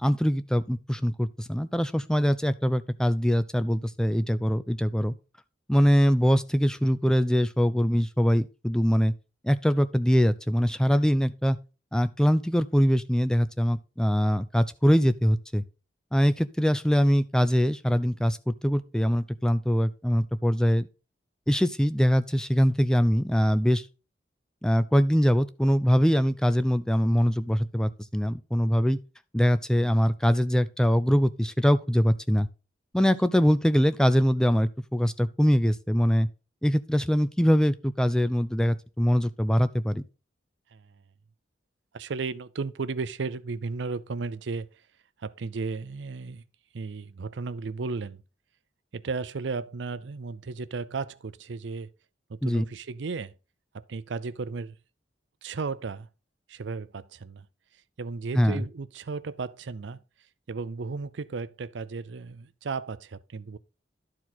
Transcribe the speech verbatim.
আন্তরিকতা উম পোষণ করতেছে না। তারা সবসময় দেখা যাচ্ছে একটার পর একটা কাজ দিয়ে যাচ্ছে আর বলতেছে, "এইটা করো, এইটা করো।" মানে বস থেকে শুরু করে যে সহকর্মী সবাই শুধু মানে একটার পর একটা দিয়ে যাচ্ছে। মানে সারাদিন একটা আ ক্লান্তিকর পরিবেশ নিয়ে দেখা যাচ্ছে আমাক আ কাজ করেই যেতে হচ্ছে। আ এক্ষেত্রে আসলে আমি কাজে সারাদিন কাজ করতে, করতে এমন একটা ক্লান্ত এক এমন একটা পর্যায়ে এসেছি, দেখা যাচ্ছে সেখান থেকে আমি আ বেশ আ কয়েকদিন যাবৎ কোনোভাবেই আমি কাজের মধ্যে আমার মনোযোগ বসাতে পারতেছি না। কোনোভাবেই দেখা যাচ্ছে আমার কাজের যে একটা অগ্রগতি সেটাও খুঁজে পাচ্ছি না। মানে এক কথায় বলতে গেলে কাজের মধ্যে আমার একটু ফোকাসটা কমিয়ে গেছে। মানে এক্ষেত্রে আসলে আমি কিভাবে একটু কাজের মধ্যে দেখা যাচ্ছে একটু মনোযোগটা বাড়াতে পারি? হ্যাঁ, আসলে এই নতুন পরিবেশের বিভিন্ন রকমের যে আপনি যে এ এই ঘটনাগুলি বললেন, এটা আসলে আপনার মধ্যে যেটা কাজ করছে যে নতুন জি, অফিসে গিয়ে আপনি এই কাজে কর্মের উৎসাহটা সেভাবে পাচ্ছেন না। এবং যেহেতু হ্যাঁ, এই উৎসাহটা পাচ্ছেন না এবং বহুমুখী কয়েকটা কাজের এ চাপ আছে আপনি ব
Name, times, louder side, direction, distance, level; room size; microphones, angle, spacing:
voice 1, 0.0-5.1 5.7-9.1 9.4-11.6 11.9-15.6 16.1-20.9 21.5-23.8 24.6-29.0 29.3-32.5 32.9-36.3 36.6-40.0 52.4-52.6 58.3-58.6, equal, 5° left, 0.4 m, -23 dB
voice 2, 41.9-44.7 45.2-46.4 46.7-48.2 48.9-51.9 52.3-53.4 53.7-54.8 55.4-56.1 56.5-57.5 58.0-60.0 60.5-63.6, right 4 dB, 80° right, 0.5 m, -34 dB
11.5 x 4.6 x 4.0 m
head